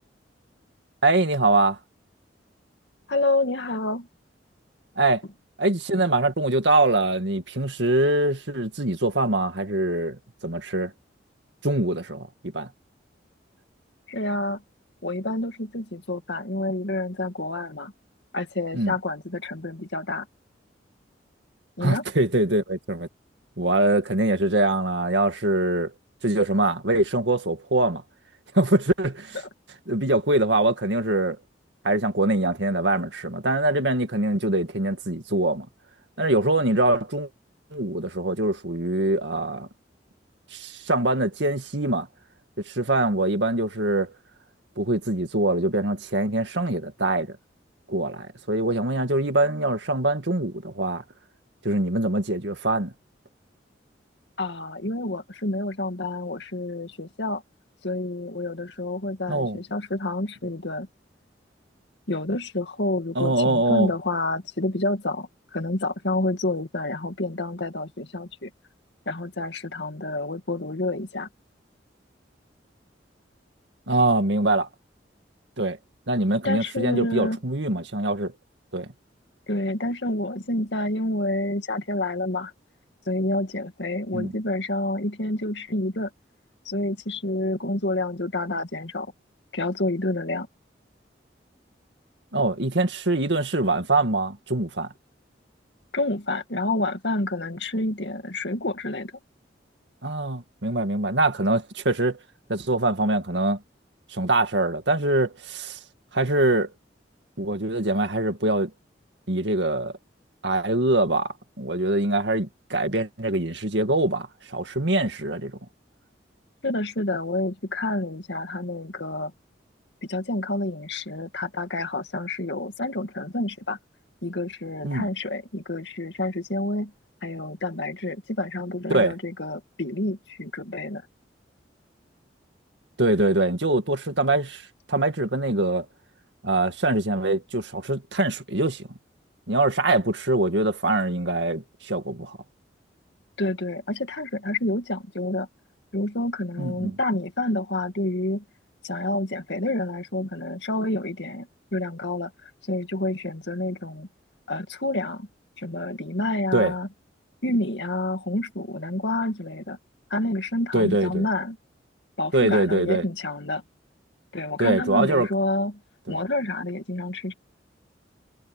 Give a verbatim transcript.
哎，你好啊！Hello，你好。哎哎，现在马上中午就到了，你平时是自己做饭吗？还是怎么吃？中午的时候一般。是呀，我一般都是自己做饭，因为一个人在国外嘛，而且下嗯，馆子的成本比较大。你呢？对对对，没错没错，我肯定也是这样了。要是这叫什么啊为生活所迫嘛，要不是呃比较贵的话，我肯定是还是像国内一样天天在外面吃嘛。但是在这边你肯定就得天天自己做嘛。但是有时候你知道中午的时候就是属于啊、上班的间隙嘛，这吃饭我一般就是不会自己做了，就变成前一天剩下的带着过来。所以我想问一下，就是一般要是上班中午的话，就是你们怎么解决饭呢？啊，因为我是没有上班，我是学校，所以我有的时候会在学哦校食堂吃一顿。有的时候如哦果勤奋的哦话，起得比较早，可能早上会做一份，然后便当带到学校去，然后在食堂的微波炉热一下。哦，啊，明白了。对，那你们肯定但是时间就比较充裕嘛，像要是对，对，但是我现在因为夏天来了嘛，所以要减肥，我嗯，基本上一天就吃一顿，所以其实工作量就大大减少，只要做一顿的量。哦，一天吃一顿是晚饭吗？中午饭？中午饭，然后晚饭可能吃一点水果之类的。啊，明白明白，那可能确实在做饭方面可能省大事儿了，但是还是我觉得姐妹还是不要以这个挨饿吧，我觉得应该还是改变这个饮食结构吧，少吃面食啊这种。是的，是的，我也去看了一下它那个比较健康的饮食，它大概好像是有三种成分，是吧？一个是嗯，碳水，一个是膳食纤维，还有蛋白质，基本上都是按照对这个比例去准备的。对对对，你就多吃蛋白质、蛋白质跟那个呃膳食纤维，就少吃碳水就行。你要是啥也不吃，我觉得反而应该效果不好。对对，而且碳水它是有讲究的，比如说可嗯嗯能大米饭的话，对于想要减肥的人来说，可能稍微有一点热量高了，所以就会选择那种呃粗粮，什么藜麦对呀、玉米呀、红薯、南瓜之类的，它那个升糖比对对对较慢，饱腹对对对对感呢也挺强的。对，我看对，他们，比如主要就是说模对特儿啥的也经常吃。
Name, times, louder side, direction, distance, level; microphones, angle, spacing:
voice 1, 1.0-1.8 5.0-5.2 5.6-10.9 11.6-12.3 12.5-12.7 18.7-18.9 21.8-23.1 23.6-25.9 26.2-28.0 28.5-29.4 29.9-31.4 31.8-35.7 36.2-37.3 37.7-39.7 40.5-42.1 42.7-44.1 44.8-47.4 47.9-51.0 51.6-52.9 59.3-59.6 63.2-63.9 73.9-74.7 75.6-75.8 76.1-78.3 78.7-78.9 84.1-84.3 92.3-94.9 100.0-102.2 102.5-103.6 104.1-105.8 106.1-106.7 107.4-108.7 109.3-109.9 110.4-115.5 124.8-125.1 128.9-129.2 133.0-134.6 134.9-135.9 136.4-138.9 139.5-142.4 146.6-147.0 156.5-156.7 160.7-161.2 162.3-163.0 164.6-165.3 166.1-166.2, right 2 dB, 75° right, 2.1 m, -23 dB
voice 2, 3.1-4.1 14.1-14.6 15.0-17.9 18.3-20.3 21.8-22.0 54.4-57.4 57.8-60.9 62.1-68.5 69.1-71.3 76.4-77.4 79.5-82.5 83.1-86.1 86.7-89.1 89.5-90.5 95.9-99.1 116.6-119.3 120.0-123.8 124.2-126.9 127.2-131.0 143.4-145.5 145.9-148.4 148.8-154.1 154.5-155.3 155.6-156.9 157.4-159.8 160.1-161.6 162.2-163.6 164.3-165.7 166.1-167.3, left 2 dB, 70° left, 2.2 m, -28 dB
head